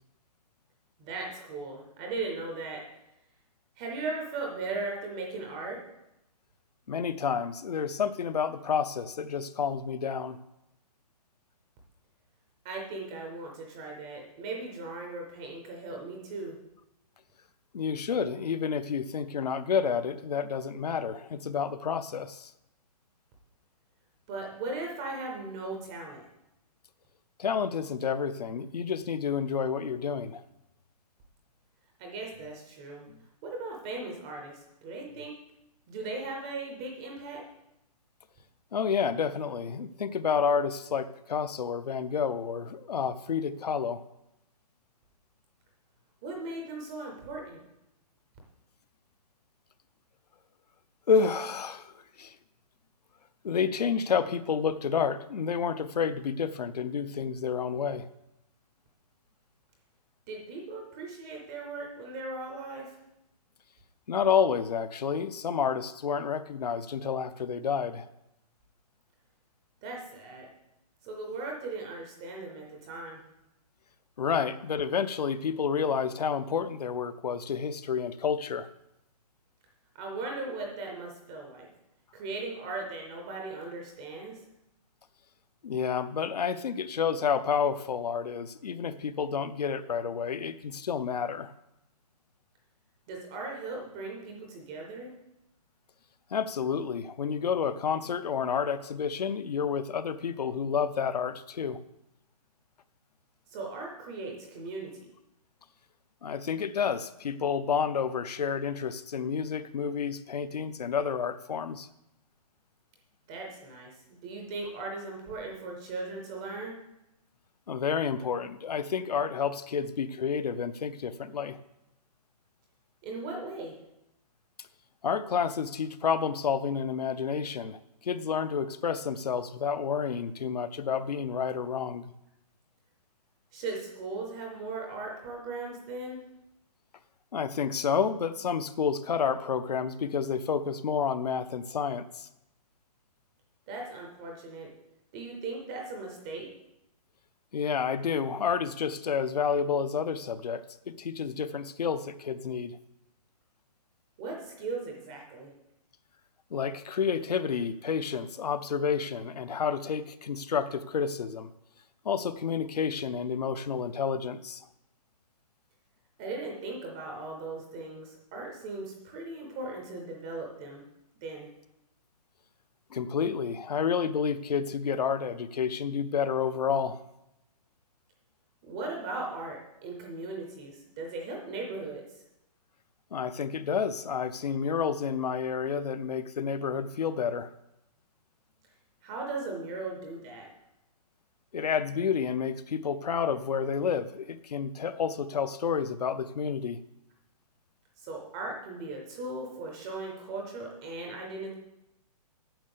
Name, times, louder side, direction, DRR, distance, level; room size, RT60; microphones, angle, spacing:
voice 1, 1.0-2.8 3.8-5.8 12.6-16.6 24.3-26.2 32.0-33.1 33.4-35.3 35.9-37.4 46.2-47.6 60.3-63.0 69.8-70.5 71.0-73.2 79.9-81.7 82.1-84.4 93.1-95.1 103.5-105.1 113.3-116.8 123.0-123.8 133.5-136.2 143.7-144.7 145.1-146.5 154.2-155.5 166.2-170.9 171.2-171.5 178.6-182.0 189.0-190.5 198.0-201.5, right 3 dB, 10° right, 1 dB, 0.5 m, -38 dB
voice 2, 6.9-10.4 17.7-22.5 27.4-30.4 33.1-33.2 38.7-44.0 51.1-51.9 52.2-52.4 53.4-58.1 64.1-68.1 74.2-78.7 85.6-91.5 96.3-101.8 106.2-111.9 117.7-121.6 125.0-132.1 137.3-142.3 147.5-152.8 156.5-161.5 162.0-164.6 172.9-177.0 183.1-187.5 191.5-196.8, left 6 dB, 75° left, 14 dB, 0.8 m, -30 dB
9.1 x 6.4 x 6.9 m, 0.86 s
hypercardioid pair, 180°, 20 cm